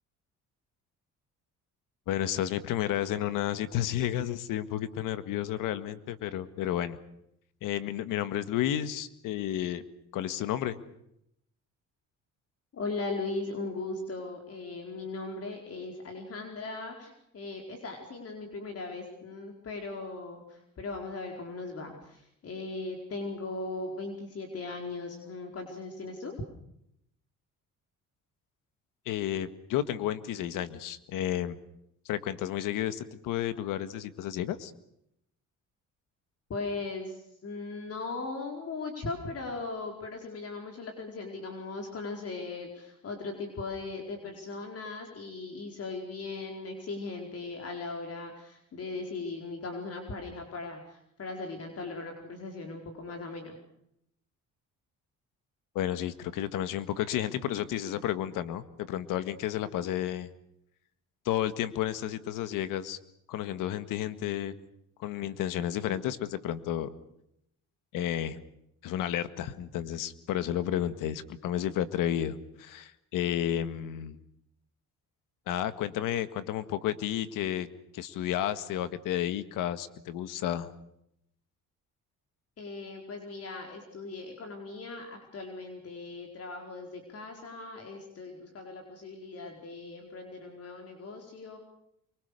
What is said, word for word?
Bueno, esta es mi primera vez en una cita ciegas, estoy un poquito nervioso realmente, pero, pero bueno. Eh, mi, mi nombre es Luis, eh, ¿cuál es tu nombre? Hola Luis, un gusto. Eh, mi nombre es Alejandra. Eh, esta sí no es mi primera vez, mm, pero, pero vamos a ver cómo nos va. Eh, tengo veintisiete años. Mm, ¿Cuántos años tienes tú? Eh, yo tengo veintiséis años. Eh, ¿frecuentas muy seguido este tipo de lugares de citas a ciegas? Pues no mucho, pero, pero sí me llama mucho la atención, digamos, conocer otro tipo de, de personas y, y soy bien exigente a la hora de decidir, digamos, una pareja para, para salir a entablar una conversación un poco más amena. Bueno, sí, creo que yo también soy un poco exigente y por eso te hice esa pregunta, ¿no? De pronto alguien que se la pase todo el tiempo en estas citas a ciegas, conociendo gente y gente con intenciones diferentes, pues de pronto eh, es una alerta. Entonces, por eso lo pregunté. Discúlpame si fue atrevido. Em, Nada, cuéntame, cuéntame un poco de ti, qué, qué estudiaste o a qué te dedicas, qué te gusta. Eh, pues mira, estudié economía, actualmente trabajo desde casa, estoy buscando la posibilidad de emprender un nuevo negocio.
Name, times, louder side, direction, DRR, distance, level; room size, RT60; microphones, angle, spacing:
voice 1, 2.1-7.0 7.6-9.8 10.1-10.8 29.1-31.6 32.1-34.7 55.8-60.3 61.3-63.0 63.3-64.5 65.0-66.9 67.9-68.4 68.8-74.2 75.5-77.7 77.9-80.7, left 11 dB, 90° left, 13 dB, 1.7 m, -31 dB
voice 2, 12.7-26.3 36.5-53.6 82.6-91.6, left 3 dB, 50° left, 3 dB, 4.7 m, -38 dB
25.0 x 23.5 x 6.8 m, 0.77 s
cardioid pair, 105°, 31 cm